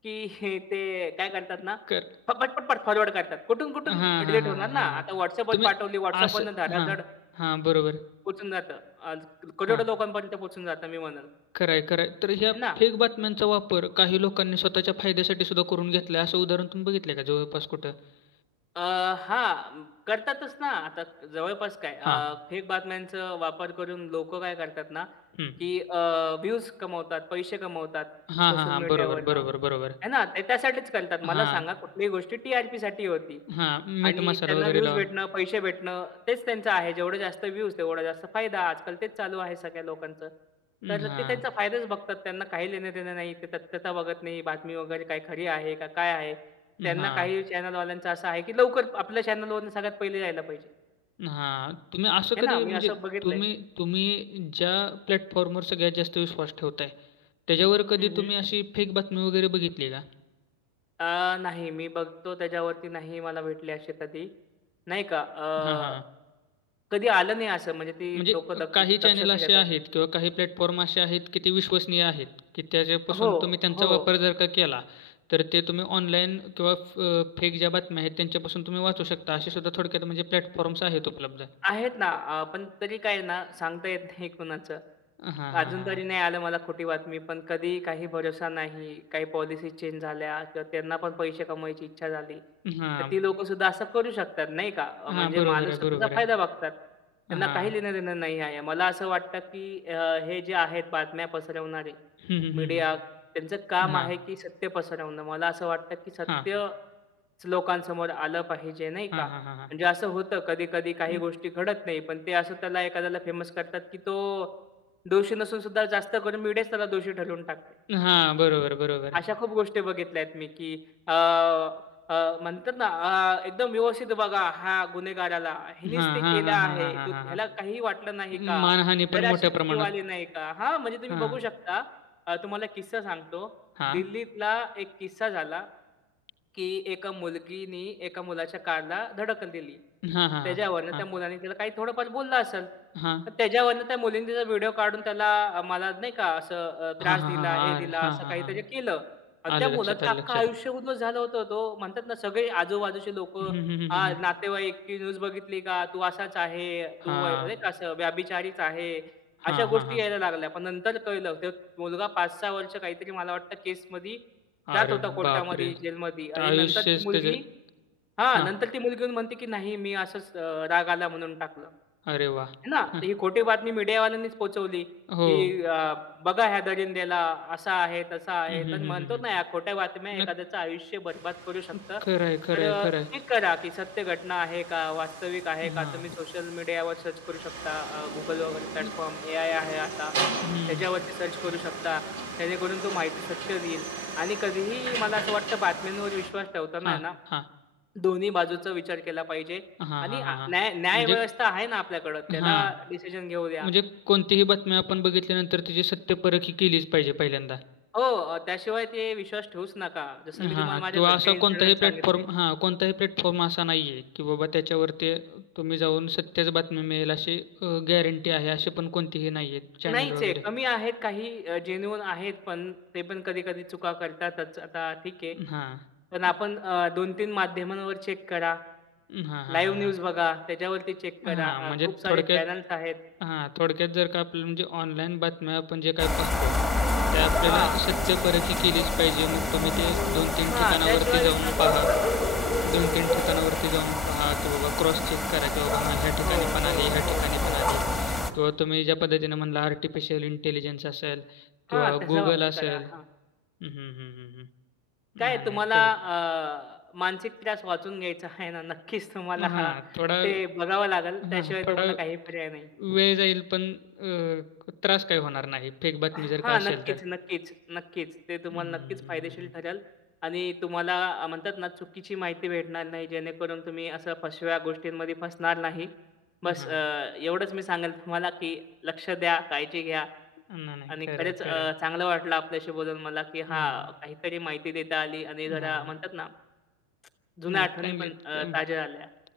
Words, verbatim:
की ते काय करतात ना, कर प पट-पट फॉरवर्ड करतात. कुठून-कुठून हां, हां, डिलीट हां, होणार ना. हां. आता WhatsAppवर तुम्ही पाठवली असं WhatsAppवरनं हां, धडाधड हां. बरोबर. पोहचून जातं. आज करोडो हां. लोकांपर्यंत पोहचून जातं मी म्हणेल. खरं आहे, खरं आहे. तर ह्या है ना? फेक बातम्यांचा वापर काही लोकांनी स्वतःच्या फायद्यासाठी सुद्धा करून घेतलाय, असं उदाहरण तुम्ही बघितलंय का जवळपास कुठं? अ, हां, करतातच ना. आता जवळपास काय हां. अ, फेक बातम्यांचा वापर करून लोकं काय करतात ना, हं. की अ, व्ह्यूज कमवतात, पैसे कमवतात हां, हां, सोशल हां. बरोबर, मीडियावरनं. बरोबर, बरोबर. आहे ना. ते त्यासाठीच करतात. मला हां. सांगा कुठलीही गोष्ट टी-आर-पीसाठी होती हां. मीठ आणि मसाला त्यांना वगैरे व्ह्यूज लावून. भेटणं, पैसे भेटणं तेच त्यांचं आहे. जेवढे जास्त व्ह्यूज तेवढा जास्त फायदा. आजकाल तेच चालू आहे सगळ्या लोकांचं. अं, तर ते हां. त्यांचा फायदाच बघतात. त्यांना काही लेणं-देणं नाही. ते तत्त्वता बघत नाही. बातमी वगैरे काही खरी आहे का काय आहे. त्यांना हां. काही चॅनलवाल्यांचं असं आहे, की लवकर आपल्या चॅनलवरून सगळ्यात पहिले यायला पाहिजे. हां. तुम्ही असं आहे ना, कधी मी म्हणजे असं बघितलंय. तुम्ही तुम्ही ज्या प्लॅटफॉर्मवर सगळ्यात जास्त विश्वास ठेवताय, त्याच्यावर कधी हं, हं. तुम्ही अशी फेक बातमी वगैरे बघितली का? अ, नाही मी बघतो त्याच्यावरती नाही मला भेटली अशी कधी. नाही का हां, अ, हां. कधी आलं नाही असं म्हणजे ती म्हणजे लोकं दक्ष काही चॅनल दक्षता असे घेतात. आहेत किंवा काही प्लॅटफॉर्म असे आहेत, की ते विश्वसनीय आहेत, की हो, त्याच्यापासून तुम्ही त्यांचा हो. वापर जर का केला, तर ते तुम्ही ऑनलाईन किंवा फ फेक ज्या बातम्या आहेत त्यांच्यापासून तुम्ही वाचू शकता. असे सुद्धा थोडक्यात म्हणजे प्लॅटफॉर्म्स आहेत उपलब्ध. आहेत ना. अ, पण तरी काय आहे ना, सांगता येत नाही कुणाचं. हां, हां, अजून हां. तरी नाही आलं मला खोटी बातमी. पण कधी काही भरोसा नाही. काही पॉलिसी चेंज झाल्या किंवा त्यांना पण पैसे कमवायची इच्छा झाली, तर ती हां. लोकं सुद्धा असं करू शकतात नाही का. अ, हां. म्हणजे बरोबर आहे, माणूस स्वतःचा बरोबर आहे. फायदा बघतात. त्यांना काही हां. लेणं-देणं नाही आहे. मला असं वाटतं, की अ, हे जे आहेत बातम्या पसरवणारे हं, हं, हं, मीडिया त्यांचं हं. काम आहे, हां. की सत्य पसरवणं. मला असं वाटतं, की हां. सत्यच लोकांसमोर आलं पाहिजे नाही हां, का. हां, हां, हां. म्हणजे असं होतं कधी-कधी काही हं. गोष्टी घडत नाही. पण ते असं त्याला एखाद्याला फेमस करतात, की तो दोषी नसून सुद्धा जास्त करून मीडियाच त्याला दोषी ठरवून टाकते. हां. बरोबर, बरोबर. अशा खूप गोष्टी बघितल्यात मी, की अ, अ, म्हणतात ना अ, एकदम व्यवस्थित बघा हा गुन्हेगाराला. ह्यानीच हां, ते हां, केलं हां, हां, हां, आहे. हां, दु हां, हां. ह्याला काहीही वाटलं नाही का? मानहानी पण जराशी मोठ्या चुकी प्रमाणात. झाली नाही का? हां, म्हणजे तुम्ही बघू हां. शकता. अ, तुम्हाला किस्सा सांगतो. हां. दिल्लीतला एक किस्सा झाला, की एका मुलगीनी एका मुलाच्या कारला धडक दिली. हां, हां, हां, त्याच्यावरनं त्या हां. मुलाने तिला काही थोडंफार बोललं असेल. तर हां. त्याच्यावरनं त्या मुलीने त्याचा व्हिडिओ काढून त्याला अ, मला नाही का असं अ, हां, त्रास हां, हां, दिला, हे हां. दिला, हां, असं हां, हां. काहीतरी केलं. आणि त्या आलं लक्षात, मुलाचं आलं अख्खं लक्षात. आयुष्य उद्ध्वस्त झालं होतं. तो म्हणतात ना सगळे आजूबाजूचे हं, लोकं हं, हं, हं, अ, हं. नातेवाईक की न्यूज बघितली का? तू असाच आहे. तू नाही हां. का असं व्यभिचारीच आहे. अशा हां, हां, गोष्टी हां. यायला लागल्या. पण नंतर कळलं तो मुलगा पाच सहा वर्ष काहीतरी मला वाटतं केसमध्ये जात अरे होता बापरे! कोर्टामध्ये, जेलमध्ये तर आणि नंतर ती आयुष्यच त्याचं मुलगी हां, हां. नंतर ती मुलगी येऊन म्हणते, की नाही मी असंच अ, राग आला म्हणून टाकलं. अरे वाह! आहे ना. तर ही खोटी बातमी मीडियावाल्यांनीच पोहचवली, हो. की अ, बघा ह्या दरिंद्याला असा आहे, तसा हं, आहे. हं, तर हं, हं, म्हणतो हं. ना या खोट्या बातम्या नक्क एखाद्याचं आयुष्य बरबाद करू शकतं. खरं आहे, तर खरं आहे, अ, खरं आहे. चेक करा, की सत्य घटना आहे का? वास्तविक आहे का? तुम्ही हां. सोशल मीडियावर सर्च करू शकता. अ, Google वगैरे हं. प्लॅटफॉर्म एआय आहे आता. हं. त्याच्यावरती सर्च करू शकता. जेणेकरून तो माहिती सत्य देईल आणि कधीही मला असं वाटतं बातम्यांवर विश्वास ठेवताना आहे हां, ना, हां. दोन्ही बाजूचा विचार केला पाहिजे हां, आणि हां, आ हां, हां. न्याय म्हणजे न्यायव्यवस्था आहे ना आपल्याकडं. त्याला हां. डिसिजन घेऊ द्या. म्हणजे कोणतीही बातमी आपण बघितल्यानंतर त्याची सत्य परख ही केलीच पाहिजे पहिल्यांदा. हो. अ, त्याशिवाय ते विश्वास ठेवूच नका. जसं मी हां, तुम्हाला हां. माझ्या किंवा घरच्या असा कोणताही इन्सिडेंट प्लॅटफॉर्म सांगितले. हां, कोणताही प्लॅटफॉर्म असा नाहीये, की बाबा त्याच्यावर ते तुम्ही जाऊन सत्यच बातमी मिळेल अशी अ, गॅरंटी आहे. अशी पण कोणतीही नाहीये चॅनल नाहीच आहे. वगैरे. कमी आहेत काही अ, जेन्युइन आहेत. पण ते पण कधी-कधी चुका करतातच. आता ठीक आहे. हां. पण आपण अ, दोन तीन माध्यमांवर चेक करा. हां, हां, लाईव्ह हां, हां. न्यूज बघा. त्याच्यावरती चेक करा. हां, अ, म्हणजे खूप सारे थोडक्यात चॅनल्स आहेत. हां, थोडक्यात जर का आपल्याला म्हणजे ऑनलाईन बातम्या आपण जे काही पाहतो, ते आपल्याला हां. सत्यपरखी केलीच पाहिजे. मग तुम्ही ते दोन तीन हां, ठिकाणावरती त्याशिवाय जाऊन विश्वास पहा. ठेवायचा नाही. दोन तीन ठिकाणावरती जाऊन पहा, की बाबा क्रॉस चेक करा, की बाबा हां, ह्या हो, ठिकाणी पण आली, ह्या हो. ठिकाणी पण आली किंवा तुम्ही ज्या पद्धतीनं म्हणला आर्टिफिशियल इंटेलिजन्स असेल हां, किंवा त्याचा Google वापर करा. असेल. हां. हं, हं, हं, हं, हं. काय नाही, नाही. तुम्हाला खरंच. अ, मानसिक त्रास वाचून घ्यायचा आहे ना, नक्कीच तुम्हाला हां, थोडा ते बघावं लागेल. हां, त्याशिवाय थोडा तुम्हाला काही पर्याय नाही. वेळ जाईल पण अ, त्रास काही होणार नाही. फेक बातमी जर का हां, असेल तर. नक्कीच, नक्कीच, नक्कीच. ते हं, तुम्हाला हं, नक्कीच हं, हं, फायदेशीर हं. ठरेल आणि तुम्हाला अ, म्हणतात ना, चुकीची माहिती भेटणार नाही. जेणेकरून तुम्ही असं फसव्या गोष्टींमध्ये फसणार नाही. बस अ, हां. एवढंच मी सांगेल तुम्हाला, की लक्ष द्या, काळजी घ्या नाही, नाही. आणि खरं आहे, खरंच खरं आहे. अ, चांगलं वाटलं आपल्याशी बोलून मला, की हां, हं. काहीतरी माहिती देता आली आणि जरा हां. म्हणतात ना, जुन्या नाही आठवणी चांगली पण अ, चांगली ताज्या झाल्या.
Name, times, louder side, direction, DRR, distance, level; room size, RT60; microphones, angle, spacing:
voice 1, 0.0-1.8 2.3-7.0 8.3-11.3 12.5-12.8 18.7-25.1 25.6-28.1 28.5-29.4 30.0-33.4 34.0-40.3 40.9-46.4 46.8-50.6 52.4-53.4 58.0-58.3 61.0-64.3 64.9-66.0 66.9-68.7 69.3-69.5 73.1-74.1 81.6-84.8 85.5-92.4 93.1-96.7 97.3-101.9 102.5-103.0 103.3-105.8 106.2-106.7 107.4-109.3 109.7-114.5 115.0-117.6 119.1-120.8 121.1-121.8 122.1-128.7 129.1-129.4 129.7-131.8 132.3-133.5 133.9-135.7 136.6-139.8 140.4-142.7 143.4-149.0 149.4-153.5 153.9-159.0 159.4-164.2 164.7-167.4 168.2-171.7 172.6-174.8 175.3-182.0 182.5-190.1 190.7-192.0 192.4-193.8 194.2-197.1 197.9-199.6 200.0-203.7 207.9-212.0 219.8-225.4 226.1-228.6 229.5-233.0 237.4-237.8 240.4-242.1 246.2-247.6 251.7-253.0 255.2-259.7 260.2-262.7 266.1-267.4 267.7-269.8 270.2-275.9 276.4-280.1 280.9-286.3 287.4-289.1, left 7 dB, 15° left, 5 dB, 1.0 m, -30 dB
voice 2, 3.9-5.0 5.5-5.7 6.1-7.0 7.4-8.0 9.7-9.8 11.5-17.9 22.1-22.2 25.4-25.5 28.3-29.9 31.2-31.6 33.5-35.0 40.8-41.4 46.8-47.3 51.2-52.9 53.2-56.9 57.5-60.0 65.6-66.0 68.1-68.3 68.7-72.3 72.5-81.5 85.2-85.9 92.6-93.2 95.1-96.2 97.3-97.7 102.2-102.8 103.8-104.1 106.3-106.4 109.1-109.7 111.1-111.2 117.9-119.2 125.8-127.4 128.3-129.9 131.1-131.4 133.8-134.0 140.0-140.6 140.9-141.0 143.0-143.2 147.0-148.6 149.5-150.2 153.4-154.2 157.0-157.5 159.5-160.0 164.7-165.7 166.3-167.4 168.3-168.5 172.1-172.5 172.9-173.0 175.1-175.5 178.5-179.2 180.1-180.3 182.1-183.1 185.6-186.0 188.7-188.9 190.4-190.8 196.8-197.0 197.3-197.4 199.8-200.5 200.9-201.2 202.3-202.7 203.6-207.6 210.4-220.3 225.4-225.8 229.1-229.7 231.2-232.4 233.2-236.5 237.1-241.9 242.6-251.4 251.7-252.9 253.6-254.5 255.2-255.9 259.4-260.4 261.2-262.0 262.8-264.4 264.8-266.9 268.5-269.5 276.4-276.7 280.5-281.7 283.5-283.9 285.5-285.9 287.5-288.1 288.3-288.6, left 16 dB, 55° left, 15 dB, 0.8 m, -27 dB
sound 1, 181.1-196.3, right 4 dB, 75° right, 3.8 m, -36 dB
sound 2, 236.0-248.3, left 2 dB, ahead, 1.7 m, -27 dB
23.5 x 14.5 x 9.4 m, 1.2 s
supercardioid pair, 150°, 0 cm